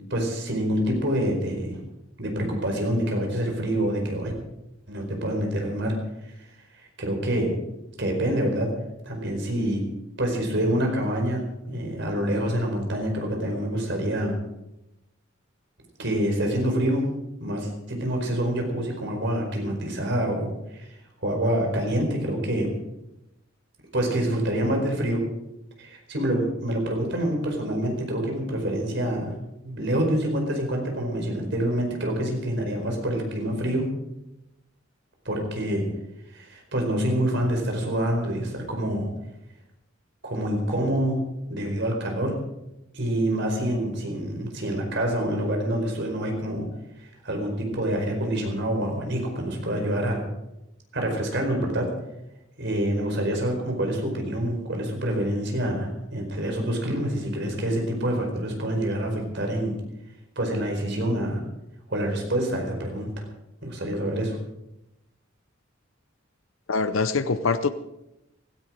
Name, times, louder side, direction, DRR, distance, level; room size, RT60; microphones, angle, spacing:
voice 1, 0.1-1.8 2.2-4.3 4.9-5.9 6.2-6.3 7.0-7.5 8.0-8.7 9.0-9.8 10.2-11.4 11.7-14.3 16.0-17.0 17.4-20.9 21.2-22.7 23.9-25.2 25.8-29.3 29.6-33.9 35.2-35.9 36.3-39.1 40.2-41.2 41.5-42.3 42.9-46.7 47.0-50.2 50.9-51.9 52.6-59.8 60.3-61.4 61.9-63.1 63.6-64.4, right 1 dB, 60° right, 2 dB, 4.8 m, -26 dB
voice 2, 66.7-67.7, left 4 dB, 80° left, 11 dB, 0.7 m, -24 dB
16.5 x 15.5 x 5.1 m, 0.90 s
head